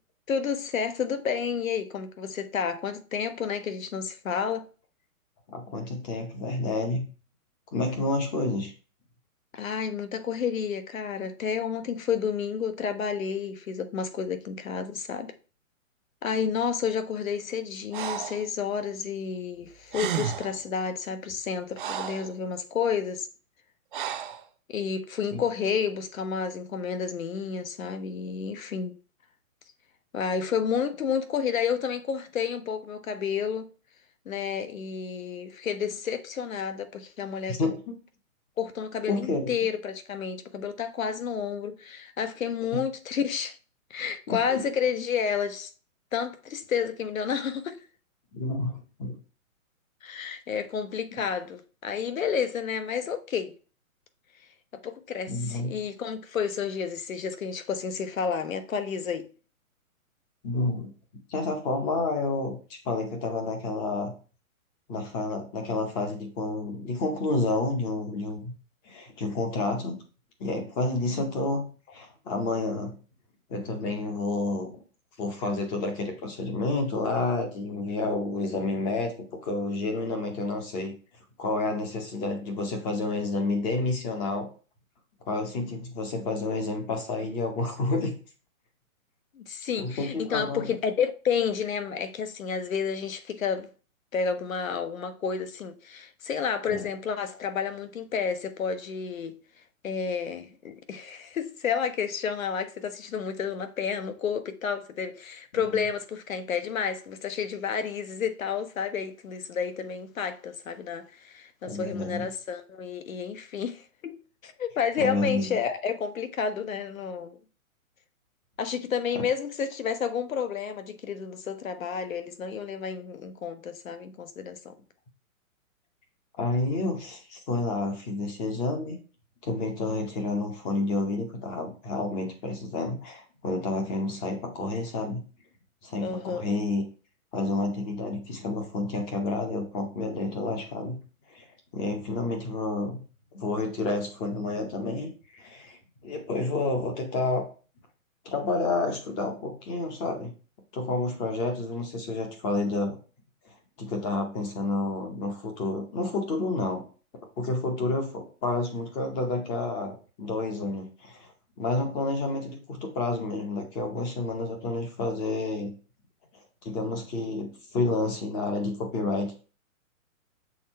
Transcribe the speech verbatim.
Tudo certo, tudo bem. E aí, como que você tá? Quanto tempo, né, que a gente não se fala? Há quanto tempo, verdade? Como é que vão as coisas? Ai, muita correria, cara. Até ontem que foi domingo, eu trabalhei, fiz algumas coisas aqui em casa, sabe? Aí, nossa, hoje eu acordei cedinho, seis horas e fui pros, pra cidade, sabe, pro centro, pra poder resolver umas coisas. E fui em Sim. correio buscar umas encomendas minhas, sabe? E, enfim. Aí foi muito, muito corrida. Aí eu também cortei um pouco meu cabelo, né? E fiquei decepcionada porque a mulher cortou meu cabelo Por quê? inteiro praticamente. Meu cabelo tá quase no ombro. Aí eu fiquei muito triste. Quase agredi ela, de tanta tristeza que me deu na hora. É complicado. Aí beleza, né? Mas ok. Daqui a pouco cresce. Bom, E como que foi os seus dias, esses dias que a gente ficou sem se falar? Me atualiza aí. bom. De certa forma, eu te falei que eu estava naquela, na fa- naquela fase de, con- de conclusão de um, de um, de um contrato. E aí, por causa disso, eu tô amanhã. Eu também vou, vou fazer todo aquele procedimento lá, de enviar o exame médico, porque eu genuinamente eu não sei qual é a necessidade de você fazer um exame demissional. Qual é o sentido de você fazer um exame para sair de alguma coisa? Sim, Porque, tipo, então, porque é, depende, né? É que assim, às vezes a gente fica, pega alguma, alguma coisa assim, sei lá, por é, exemplo, ah, você trabalha muito em pé, você pode, é, sei lá, questiona lá que você tá sentindo muita dor na perna, no corpo e tal, que você teve problemas por ficar em pé demais, que você tá cheio de varizes e tal, sabe? Aí tudo isso daí também impacta, sabe, na, na é sua verdade, remuneração e, e enfim. Mas é realmente verdade. é, é complicado, né? Acho que também, mesmo que você tivesse algum problema adquirido no seu trabalho, eles não iam levar em, em conta, sabe? Em consideração. Aí eu fui lá, fiz esse exame. Também tô retirando um fone de ouvido que eu tava realmente precisando. Quando eu tava querendo sair pra correr, sabe? Sair pra Aham. correr, fazer uma atividade física, meu fone tinha quebrado, eu pronto, meu dedo tô lascado. E aí finalmente vou, vou retirar esse fone amanhã também. E depois vou, vou tentar trabalhar, estudar um pouquinho, sabe? Tô com alguns projetos, eu não sei se eu já te falei da de que eu tava pensando no futuro. No futuro, não. Porque o futuro eu fa- parece muito que é da- daqui a dois anos. Mas é um planejamento de curto prazo mesmo. Daqui a algumas semanas eu planejo fazer, digamos que, freelance na área de copyright.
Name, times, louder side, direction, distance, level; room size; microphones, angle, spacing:
voice 1, 0.3-4.7 9.5-15.3 16.2-23.3 24.7-29.0 30.1-33.7 34.3-37.6 38.6-43.6 43.9-45.7 46.1-47.8 50.0-53.5 54.7-59.3 89.4-93.7 94.1-99.4 99.8-114.2 114.4-117.4 118.6-124.7 136.0-136.4, left 7 dB, 70° left, 1.1 m, -30 dB
voice 2, 5.5-7.1 7.7-8.7 25.3-25.4 37.5-38.0 39.1-39.5 42.7-42.8 44.3-44.6 48.3-49.2 55.3-55.7 60.4-60.9 61.3-62.6 62.8-64.1 64.9-68.5 68.9-70.0 70.4-71.6 71.9-72.9 73.5-74.8 75.2-79.1 79.4-80.9 81.4-84.5 85.3-88.2 89.8-90.7 96.7-96.9 105.5-105.8 111.6-112.2 115.0-115.6 119.1-119.2 126.4-129.0 129.4-135.2 135.8-136.8 137.3-141.0 141.3-141.5 141.7-143.0 143.3-145.8 146.0-147.4 148.2-150.3 150.7-153.0 153.8-156.8 157.4-161.3 161.6-165.7 166.6-169.3, left 2 dB, 10° left, 0.6 m, -29 dB
Breathing, 17.9-18.4 19.6-19.7 19.9-20.6 21.3-22.3 23.9-24.4, right 9 dB, 35° right, 0.7 m, -32 dB
6.4 x 3.4 x 4.4 m
hypercardioid pair, 150°, 43 cm